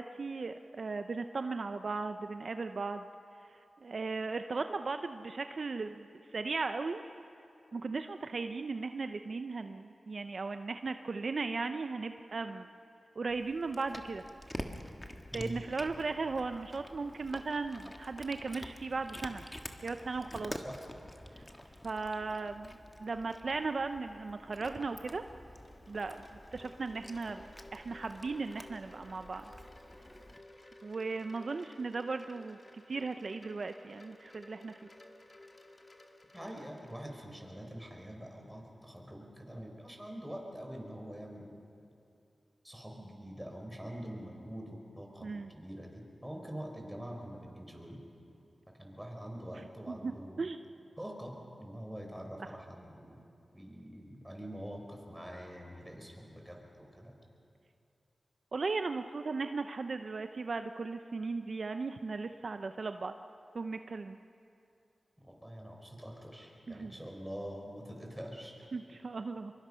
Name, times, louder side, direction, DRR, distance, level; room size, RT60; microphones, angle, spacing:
voice 1, 0.0-3.1 3.8-7.0 7.7-12.7 13.2-14.2 15.3-19.4 19.8-20.5 21.8-25.2 25.9-26.2 26.5-27.4 27.7-29.4 30.8-34.8 45.2-45.5 49.6-50.1 50.4-50.6 52.4-52.5 58.5-63.1 63.5-64.2 66.7-67.0 68.7-69.5, right 4 dB, 65° right, 8 dB, 0.6 m, -37 dB
Cat, 13.3-30.4, left 1 dB, 15° left, 1.7 m, -48 dB
Wind chime, 25.3-37.4, left 1 dB, 35° left, 2.1 m, -57 dB
voice 2, 36.3-41.5 42.6-48.0 48.8-50.4 51.0-53.2 53.5-57.1 65.2-68.5, equal, 5° right, 1 dB, 4.9 m, -45 dB
24.5 x 23.0 x 5.7 m, 2.6 s
cardioid pair, 50°, 0 cm